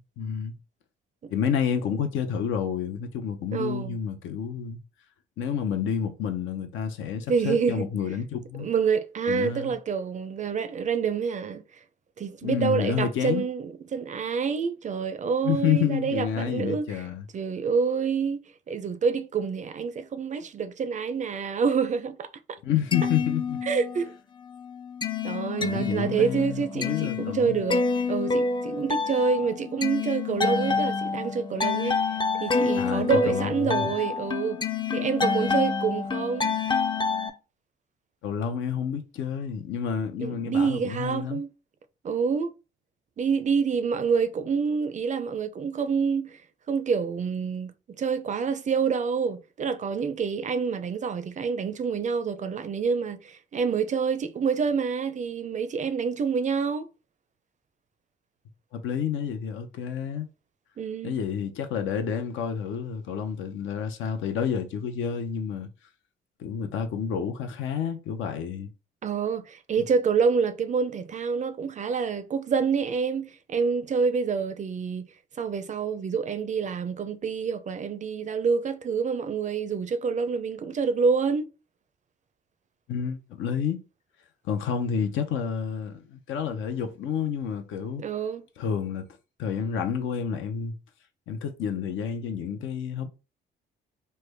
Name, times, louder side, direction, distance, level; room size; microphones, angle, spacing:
voice 1, 0.2-0.6 1.3-4.8 5.4-8.7 9.3-9.8 12.4-13.5 15.4-17.3 22.6-23.6 25.6-27.6 32.8-33.9 38.2-41.4 58.7-60.3 61.0-65.7 66.4-68.7 82.9-83.8 84.5-88.0 88.6-89.0 89.4-90.8 91.3-93.1, left 7 dB, 80° left, 0.6 m, -29 dB
voice 2, 3.5-4.0 7.3-7.9 8.6-11.6 12.2-17.0 17.3-18.4 18.7-22.3 23.6-24.1 25.2-32.0 32.4-34.6 34.9-36.5 40.2-41.5 42.0-42.5 43.2-46.4 46.7-56.9 60.8-61.2 69.0-75.1 75.4-81.5 88.0-88.4, right 5 dB, 40° right, 0.4 m, -27 dB
sound 1, 22.7-24.1 24.5-37.3, left 4 dB, 25° left, 0.4 m, -28 dB
3.2 x 2.1 x 3.3 m
cardioid pair, 90°, 20 cm